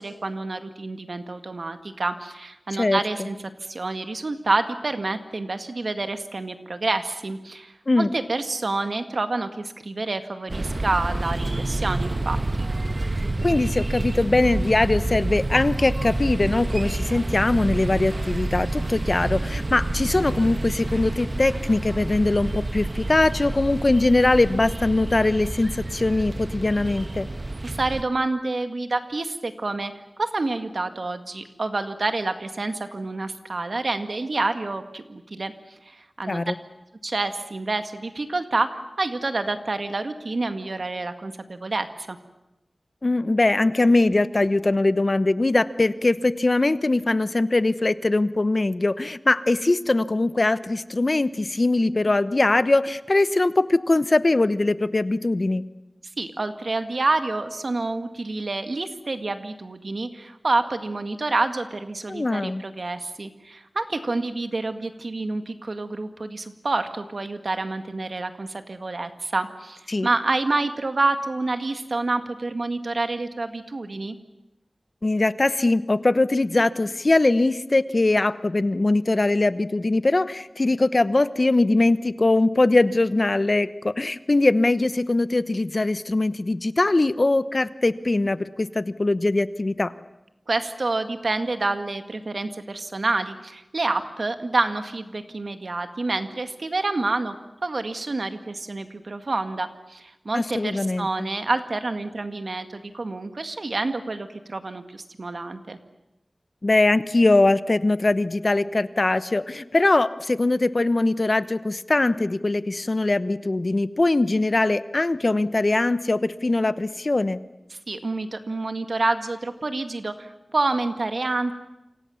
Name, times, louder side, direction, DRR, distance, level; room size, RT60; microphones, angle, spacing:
voice 1, 0.0-12.4 27.6-29.9 30.2-35.5 35.9-36.4 37.0-42.2 56.2-74.2 90.5-97.3 97.6-105.8 117.9-121.5, right 3 dB, 70° right, 8 dB, 2.0 m, -28 dB
sound 1, 10.5-28.0, right 2 dB, 45° right, 1.3 m, -28 dB
voice 2, 13.4-27.3 36.3-36.6 43.0-55.6 62.1-62.6 69.9-70.1 75.0-89.9 100.3-101.3 106.6-117.4, left 2 dB, 50° left, 14 dB, 1.0 m, -21 dB
28.5 x 26.0 x 7.2 m, 0.94 s
wide cardioid pair, 70°, 0 cm